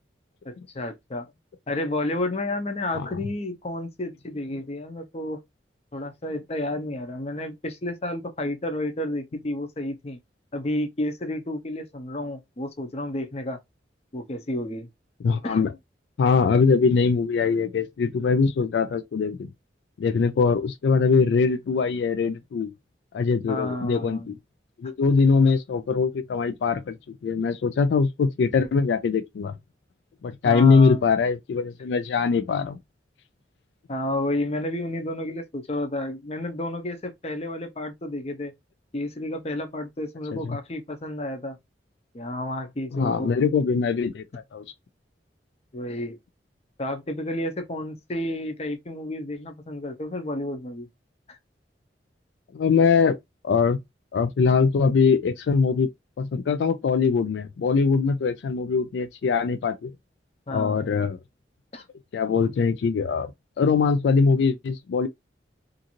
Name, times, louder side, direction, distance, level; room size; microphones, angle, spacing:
voice 1, 0.4-1.3 1.7-5.4 5.9-10.2 10.5-13.6 14.1-14.9 15.4-15.6 23.5-24.4 30.4-31.1 33.9-38.5 38.9-41.6 42.1-43.3 45.7-46.2 46.8-50.9 51.3-51.4 60.5-61.1 61.7-61.8, left 1 dB, 35° left, 0.6 m, -31 dB
voice 2, 15.2-15.7 16.2-19.5 20.0-22.7 23.1-24.3 24.8-27.0 27.2-29.5 30.2-32.8 40.3-40.6 42.9-44.6 52.5-53.2 53.4-53.8 54.1-55.9 56.2-59.9 60.5-61.2 62.1-63.3 63.6-65.1, left 5 dB, 80° left, 0.3 m, -22 dB
2.6 x 2.5 x 2.8 m
head